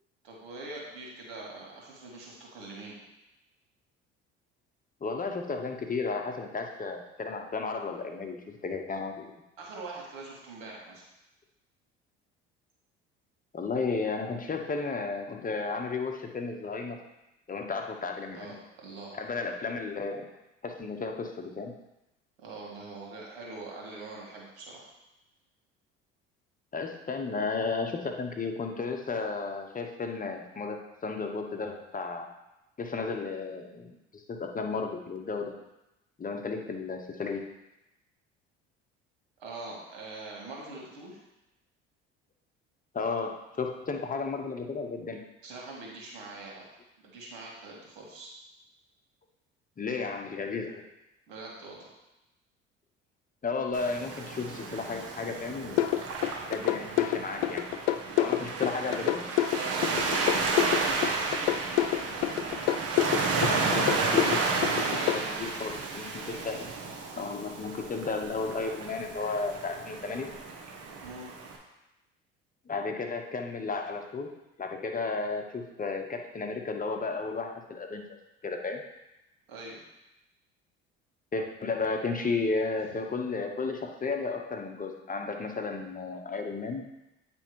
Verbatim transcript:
طب وهي كبير كده اشوف اللي بيشوف لمين؟ والله شفت افلام كتير على حسب انت عايز تتكلم عن افلام عربي ولا اجنبي. شفت كده كام عربي. اخر واحد كده شفته امبارح مثلا. والله انا كنت شايف فيلم، كنت عامل ري واتش فيلم الزهايمر، لو انت عارفه بتاع عادل امام. اه الله. بحب انا الافلام اللي تحس ان فيها قصه دي، فاهم. اه والله هو جاي حلو علي انا بحبه بصراحة. بس فاهم، آه، شفت افلام كتير. كنت لسه شايف فيلم اسمه ده ثاندر بولت ده بتاع، لسه نازل، آه، سلسله افلام مارفل والجو ده، لو انت ليك في السلسله دي. اه, آه مارفل اللي بتقول. اه شفت انت حاجه مارفل قبل كده ولا إيه الدنيا؟ بصراحة ما بتجيش معايا، لا ما بتجيش معايا الحاجات دي خالص. ليه يا عم، دي لذيذه. بجد والله. لا والله يعني ممكن تشوف السلسله حاجه حاجه، فاهم، وتلاقي الدنيا ماشيه معاك يعني. انت عمرك شفت لها حاجه قبل كده؟ ده لذيذ خالص. ممكن تبدا، اه والله ممكن تبدا بالاول ايرون مان اللي هو بتاع ألفين وثمانية. مم. بعد كده تكمل على ثور. بعد كده تشوف كابتن امريكا اللي هو بقى اول واحد ماسك الافنجرز كده، فاهم. ايوه. تبدا بقى تمشي، آه، في كل كل شخصيه لها اكتر من جزء. عندك مثلا ايرون مان،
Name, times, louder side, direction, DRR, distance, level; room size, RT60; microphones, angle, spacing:
voice 1, 0.2-3.0 9.6-11.0 18.3-19.1 22.4-24.9 39.4-41.2 45.4-46.6 47.0-48.3 51.3-51.9 59.5-61.0 64.9-65.5 71.0-71.3 79.5-79.8, right 2 dB, 90° right, -2 dB, 1.8 m, -43 dB
voice 2, 5.0-9.3 13.5-17.0 17.5-18.5 19.1-20.3 20.6-21.7 26.7-32.3 32.8-35.5 36.2-37.4 42.9-45.2 49.8-50.8 53.4-55.8 56.5-57.6 58.2-59.3 63.4-64.3 65.1-66.7 67.2-70.3 72.7-74.3 74.6-78.0 78.4-78.8 81.3-86.8, left 4 dB, 30° left, 3 dB, 1.0 m, -33 dB
Waves surf, 53.7-71.6, right 4 dB, 55° right, 1.3 m, -32 dB
sound 1, 55.8-65.2, left 13 dB, 75° left, 0.4 m, -27 dB
8.6 x 3.5 x 4.7 m, 0.94 s
hypercardioid pair, 70°, 29 cm